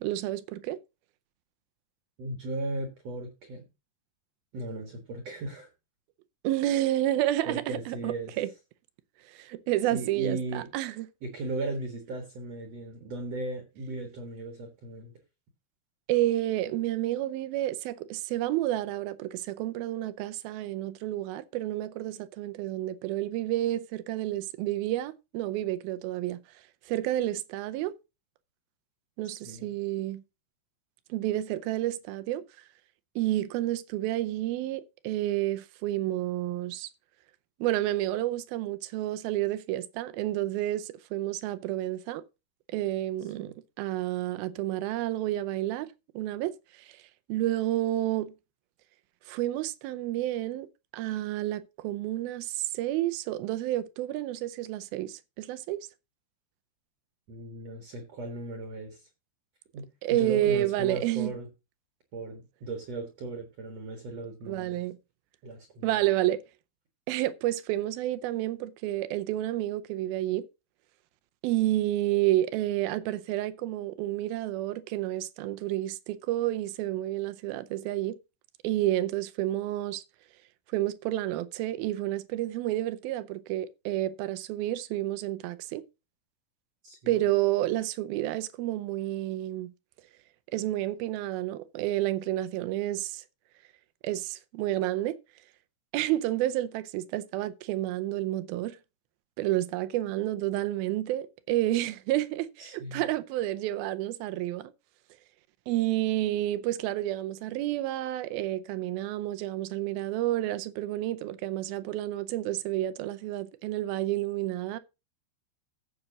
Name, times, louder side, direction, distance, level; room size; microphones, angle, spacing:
voice 1, 0.0-0.8 6.4-8.5 9.2-11.1 16.1-26.4 26.9-27.9 29.2-30.2 31.1-32.4 33.2-36.9 37.6-42.2 42.7-47.0 47.3-48.3 49.3-50.7 50.9-55.9 60.0-61.3 64.5-65.0 65.8-66.4 67.1-70.5 71.4-78.2 78.6-80.0 80.7-85.8 87.1-89.7 90.5-93.2 94.0-95.2 95.9-98.8 99.4-104.7 105.7-114.8, right 14 dB, 80° right, 2.4 m, -30 dB
voice 2, 2.2-3.7 4.5-5.7 7.5-8.4 9.9-10.7 11.2-15.1 29.2-29.7 57.3-59.0 59.7-61.5 62.1-64.8 65.4-66.0 86.8-87.2 102.6-103.0, right 2 dB, 50° right, 2.3 m, -37 dB
16.0 x 6.6 x 2.8 m
omnidirectional pair, 4.5 m